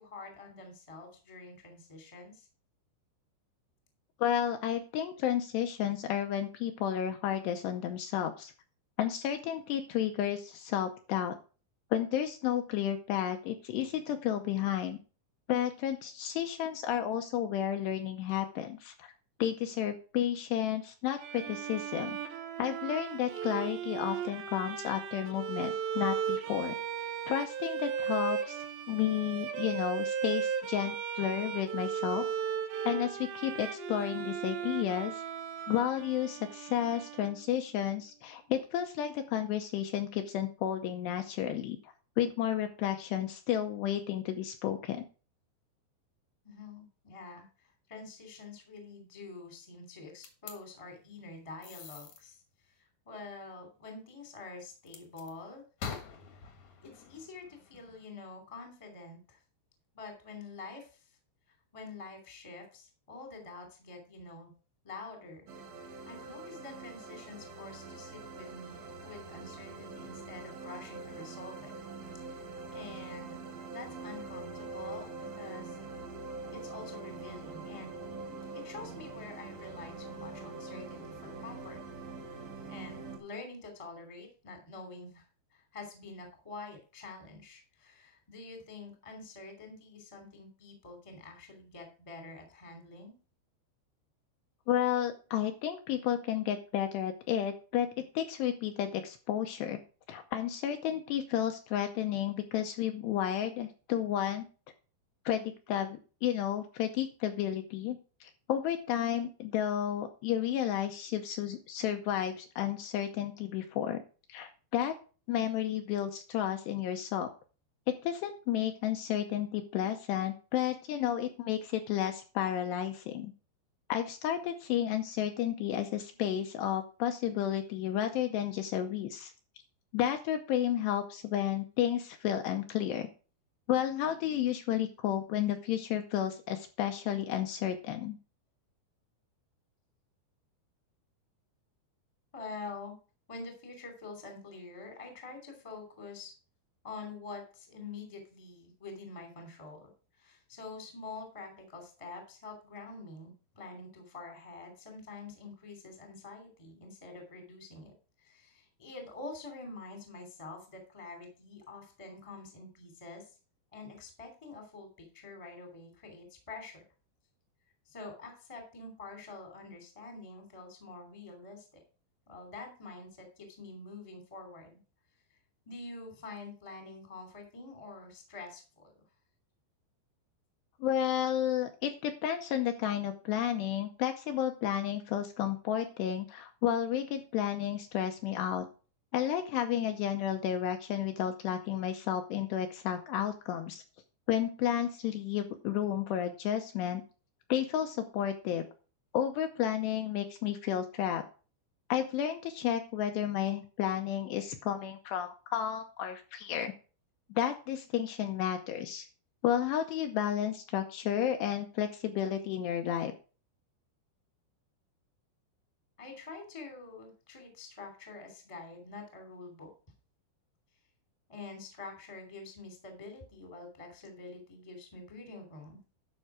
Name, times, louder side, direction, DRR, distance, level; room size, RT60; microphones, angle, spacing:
voice 1, 0.0-2.5 46.4-55.6 56.8-59.4 59.9-61.1 61.7-64.5 64.8-65.4 65.8-71.7 72.0-72.4 72.7-73.4 73.7-75.8 76.5-77.9 78.5-81.8 82.7-85.2 85.5-93.2 131.2-131.3 142.3-142.9 143.3-146.3 146.8-149.9 150.2-157.9 158.2-163.3 163.7-166.8 167.8-171.8 172.3-174.7 175.6-178.9 183.2-183.3 189.9-190.0 216.0-219.7 221.3-225.8, left 3 dB, 15° left, 3 dB, 1.3 m, -47 dB
voice 2, 4.2-8.5 9.0-11.4 11.9-15.0 15.5-19.1 19.4-22.2 22.6-26.8 27.3-32.3 32.8-35.2 35.7-45.1 94.7-97.9 98.2-99.8 100.1-104.4 105.3-114.0 114.3-114.9 115.3-117.3 118.0-123.3 123.9-129.3 129.9-133.1 133.7-138.2 180.8-188.7 189.1-193.8 194.3-197.0 197.5-198.7 199.1-201.2 201.9-206.7 207.4-209.1 209.4-213.1, left 10 dB, 80° left, 6 dB, 2.6 m, -32 dB
Bowed string instrument, 21.2-37.7, right 8 dB, 80° right, 2.2 m, -36 dB
sound 1, 50.2-50.6 51.6-52.2 54.9-55.3 55.8-58.0, left 6 dB, 60° left, 2.1 m, -45 dB
sound 2, 65.5-83.2, right 3 dB, 65° right, 1.7 m, -44 dB
11.5 x 5.6 x 4.8 m, 0.36 s
omnidirectional pair, 5.4 m